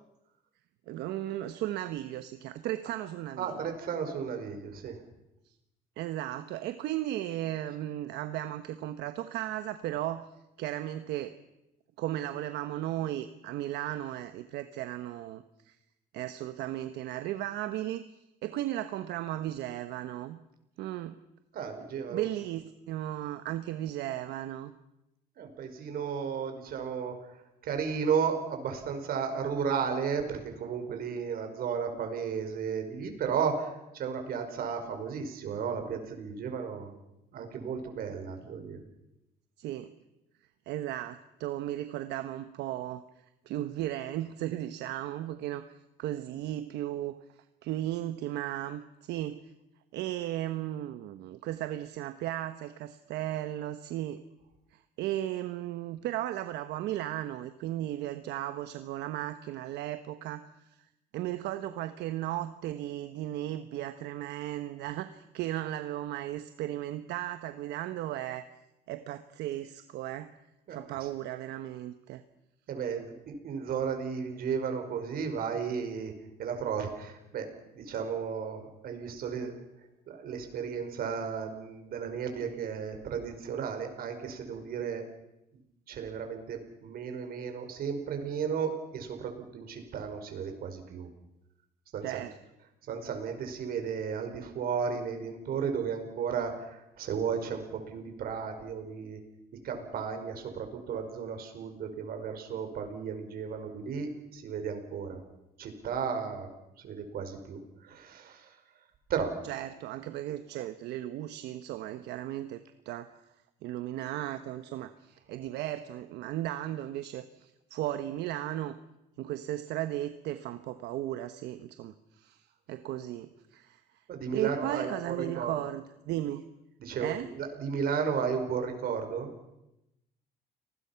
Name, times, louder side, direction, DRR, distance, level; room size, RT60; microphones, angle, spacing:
voice 1, 0.9-3.7 6.0-10.3 10.6-11.4 12.0-15.7 16.1-18.0 18.4-20.4 20.8-21.2 22.1-24.7 39.6-39.9 40.7-43.0 43.5-45.7 46.0-47.2 47.6-49.4 49.9-54.2 54.7-60.9 61.1-68.4 68.9-70.3 70.7-72.2 92.0-92.4 109.4-113.2 113.6-118.7 119.2-123.8 124.3-126.5 127.0-127.3, right 13 dB, 80° right, 10 dB, 1.1 m, -35 dB
voice 2, 3.4-5.0 21.5-22.3 25.4-27.3 27.6-36.9 37.3-38.8 70.7-71.1 72.7-76.1 76.4-77.5 77.7-79.5 80.1-85.0 85.9-91.1 91.9-92.2 92.9-99.2 99.6-105.2 105.6-106.5 106.8-107.6 107.9-108.5 109.1-109.3 124.1-125.5 126.8-129.3, right 6 dB, 60° right, 6 dB, 5.1 m, -34 dB
30.0 x 20.0 x 5.8 m, 0.89 s
cardioid pair, 110°, 17 cm